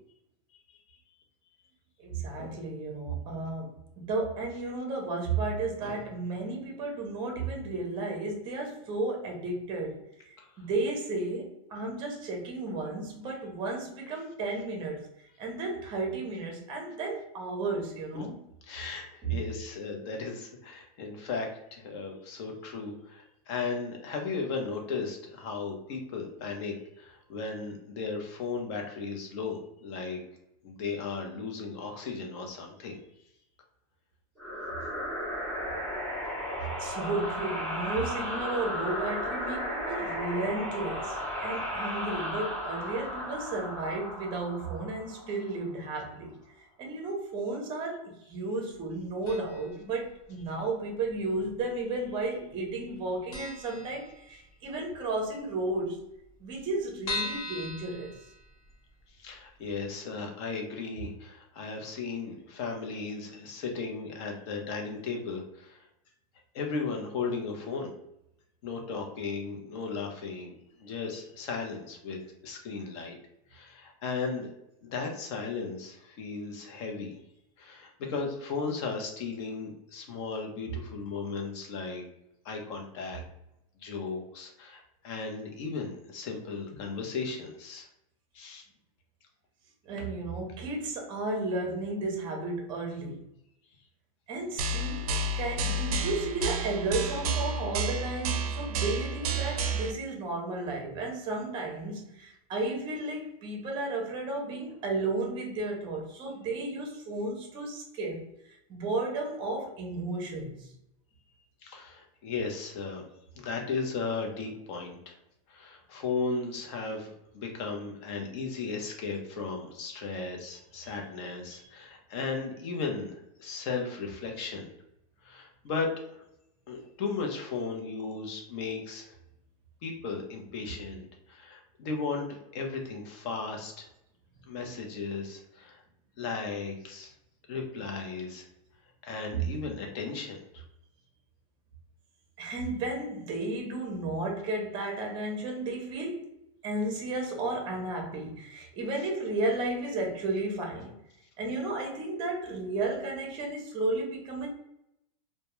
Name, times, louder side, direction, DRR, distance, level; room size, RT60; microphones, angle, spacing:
voice 1, 2.0-10.0 10.6-15.1 15.4-18.4 19.2-19.4 36.8-46.4 46.8-56.0 56.4-58.1 89.8-93.2 94.3-108.2 108.7-110.7 120.8-121.0 139.3-139.5 142.4-146.3 146.6-150.9 151.4-154.5, right 2 dB, 25° right, 2 dB, 0.6 m, -33 dB
voice 2, 18.6-30.2 30.6-33.0 59.2-65.8 66.5-67.9 68.6-73.1 73.5-74.5 74.8-77.2 77.6-82.1 82.4-83.2 83.8-87.9 88.3-88.6 111.6-113.1 113.4-115.1 115.5-124.7 125.2-126.2 126.7-129.2 129.8-133.9 134.5-135.8 136.2-137.1 137.5-138.5 139.0-140.6, left 4 dB, 50° left, 2 dB, 0.6 m, -36 dB
sound 1, 34.4-45.7, equal, 10° left, 0.8 m, -35 dB
sound 2, 49.3-49.8 50.0-50.1 51.1-51.8 52.1-52.2 52.5-52.6 53.0-53.1 53.3-54.6 55.0-55.1 55.4-55.5 55.7-55.8 56.3-58.9 59.3-59.4 59.8-59.9, left 2 dB, 75° left, 0.9 m, -39 dB
sound 3, 94.6-99.9, right 3 dB, 80° right, 0.4 m, -31 dB
2.2 x 2.1 x 2.9 m, 0.82 s
supercardioid pair, 150°, 19 cm